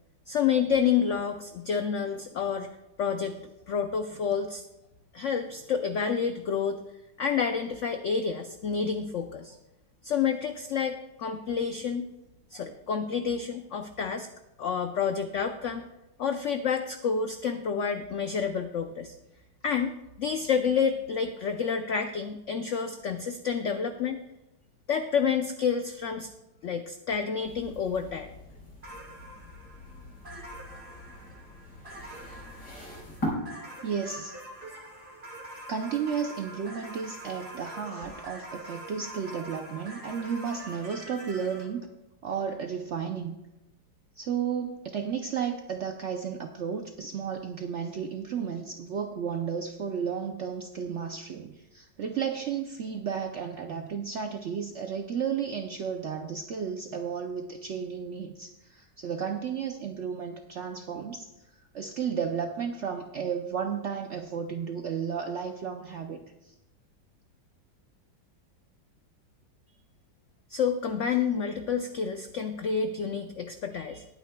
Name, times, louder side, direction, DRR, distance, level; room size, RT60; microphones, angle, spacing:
voice 1, 0.3-2.7 3.0-3.4 3.7-4.7 5.1-6.8 7.2-9.6 10.0-12.1 12.5-14.3 14.6-15.9 16.2-19.1 19.6-24.2 24.9-26.3 26.6-28.3 70.5-74.1, left 6 dB, 90° left, 7 dB, 0.6 m, -29 dB
sound 1, 27.4-33.3, left 1 dB, 70° left, 4.9 m, -42 dB
sound 2, 28.8-41.6, right 1 dB, 35° right, 2.9 m, -45 dB
voice 2, 33.8-34.4 35.7-41.9 42.2-43.4 44.2-66.6, right 7 dB, 80° right, 5 dB, 0.6 m, -33 dB
19.5 x 9.0 x 2.2 m, 0.97 s
omnidirectional pair, 2.0 m